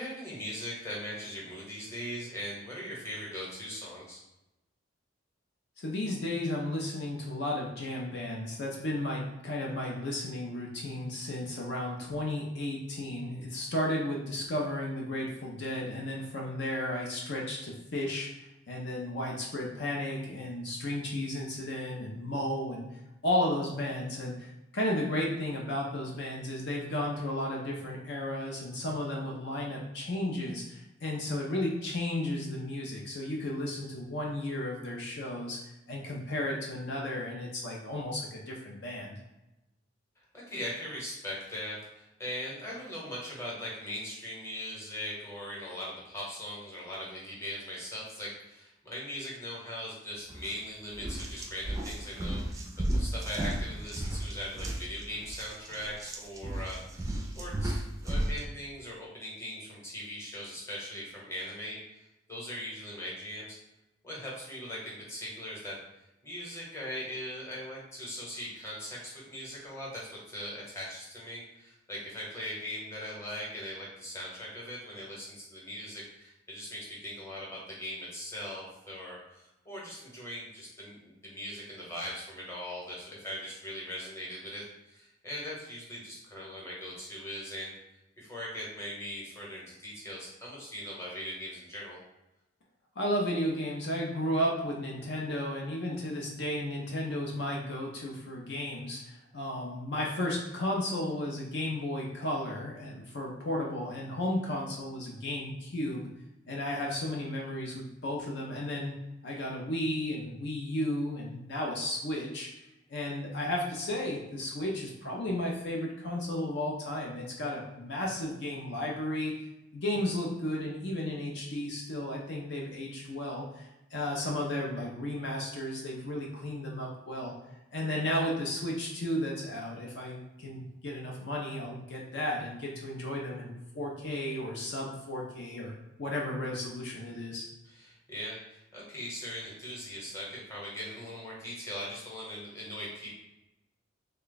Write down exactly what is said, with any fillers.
Do you have any music that matches your mood these days? And what are your favorite go-to songs? So these days I'm listening to a lot of jam bands. That's been my kind of my listening routine since around twenty eighteen. It started with discovering the Grateful Dead, and then from there I stretched to Fish, and then Widespread Panic, and String Cheese Incident, and Mo, and all of those bands. And kind of the great thing about those bands is they've gone through a lot of different eras, and some of them with lineup changes. And so it really changes the music. So you could listen to one year of their shows and compare it to another, and it's like almost like a different band. Okay, I can respect that. And I don't know much about like mainstream music or you know a lot of the pop songs or a lot of indie bands myself. It's like my music know-how is just mainly limited to just random things I know. But the stuff I actively listen to is either like video game soundtracks or uh, or uh, endings or opening themes from T V shows, especially from anime. Those are usually my jams. What helps me with like in particular is that music I uh, I like to associate context with music a lot. That's what uh, attaches to me. Like if I play a game that I like and I like the soundtrack of it, when I listen to the music, it just makes me think a lot about the game itself, or or just enjoying just the the music and the vibes from it all. That's if I just really resonated with it, and that's usually just kind of what my go-to is. And before I get maybe further into details, how much do you know about video games in general? I love video games. I grew up with Nintendo, and even to this day, Nintendo is my go-to for games. Um, my first console was a Game Boy Color and for portable, and home console was a GameCube. And I have so many memories with both of them. And then I got a Wii and Wii U, and now a Switch. And I have to say, the Switch is probably my favorite console of all time. It's got a massive game library, games look good, and even in H D still, I think they've aged well. Uh, some of their like remasters, they've really cleaned them up well. And then now with the Switch two that's out, if I can get enough money, I'll get that and get to enjoy them in four K or sub four K or whatever resolution it is. Yeah. Okay, so you're an enthusiast, so I could probably get in a little more detail. I just don't want to annoy people.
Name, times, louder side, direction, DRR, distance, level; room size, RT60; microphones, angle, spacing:
voice 1, 0.0-4.2 40.3-63.6 64.0-65.8 66.2-87.7 88.2-92.0 137.7-143.2, equal, 15° left, -5 dB, 1.0 m, -40 dB
voice 2, 5.8-22.9 23.2-35.6 35.9-39.2 93.0-106.1 106.5-109.0 109.2-112.5 112.9-119.3 119.7-127.3 127.7-135.7 136.0-137.5, left 1 dB, 60° left, -2 dB, 0.5 m, -34 dB
sound 1, 50.3-50.5 50.9-58.5, right 1 dB, 15° right, 0.4 m, -34 dB
3.2 x 2.3 x 3.8 m, 0.94 s
head